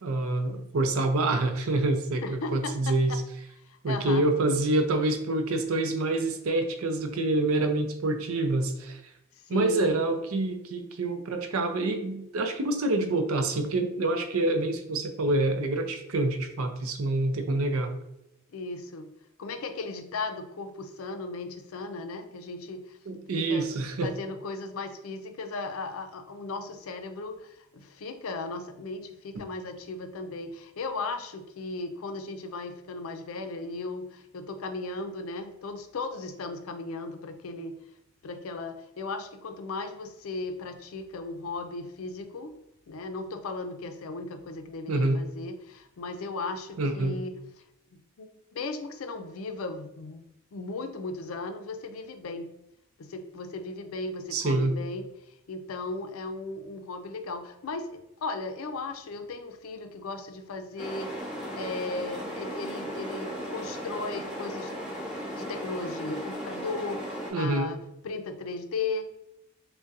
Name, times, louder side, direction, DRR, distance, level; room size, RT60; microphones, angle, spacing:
voice 1, 0.0-3.1 3.8-9.0 9.5-17.9 23.1-24.1 44.9-45.2 46.8-47.1 54.3-54.8 67.3-67.7, right 2 dB, 85° right, 7 dB, 0.5 m, -27 dB
voice 2, 2.2-3.2 3.6-4.3 9.4-10.1 18.5-19.1 19.4-23.0 23.4-23.7 24.0-37.8 38.2-42.5 42.9-47.4 48.2-50.2 50.5-52.5 53.0-61.1 61.6-64.7 65.3-69.1, left 3 dB, 85° left, 7 dB, 0.4 m, -36 dB
sound 1, 60.8-67.3, equal, 5° right, 1.2 m, -36 dB
5.2 x 2.2 x 2.5 m, 0.82 s
head